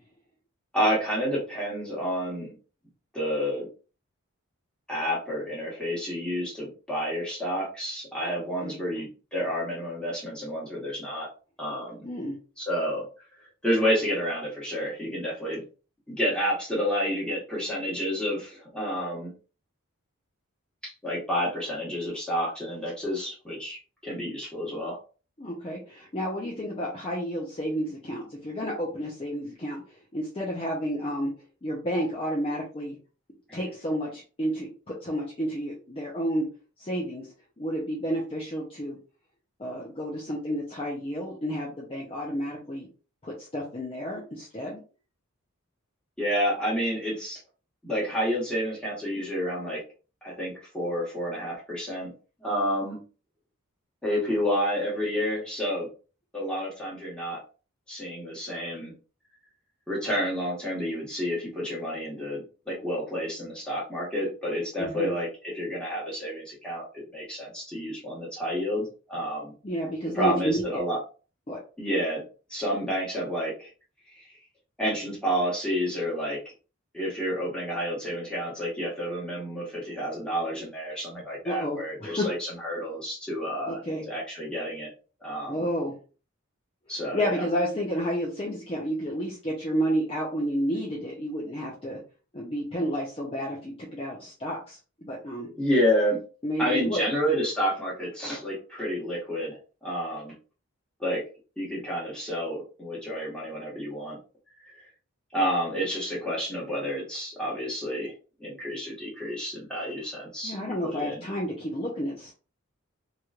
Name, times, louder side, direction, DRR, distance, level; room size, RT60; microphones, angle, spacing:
voice 1, 0.7-2.5 3.1-3.7 4.9-11.3 11.6-12.0 12.6-13.0 13.4-15.6 16.1-19.3 20.8-25.0 33.5-33.6 46.2-47.4 47.8-49.8 50.2-52.1 52.4-53.0 54.0-55.9 56.3-57.4 57.9-58.9 59.9-62.4 62.7-69.5 70.1-71.0 71.8-72.2 72.5-73.7 74.1-74.3 74.8-76.4 76.9-84.9 85.2-85.6 86.9-87.4 95.5-96.2 96.6-100.3 101.0-101.2 101.6-104.2 104.6-104.9 105.3-108.1 108.4-110.6 110.8-111.2, equal, 5° left, -6 dB, 1.3 m, -30 dB
voice 2, 12.0-12.4 25.4-31.3 31.6-33.0 33.5-36.5 36.8-39.0 39.6-42.9 43.2-44.8 64.8-65.1 69.6-70.8 71.5-71.6 81.4-82.3 83.7-84.1 85.5-86.0 87.1-92.0 92.3-95.5 96.4-97.1 110.4-112.4, equal, 25° left, -3 dB, 0.6 m, -31 dB
3.0 x 3.0 x 2.4 m, 0.36 s
head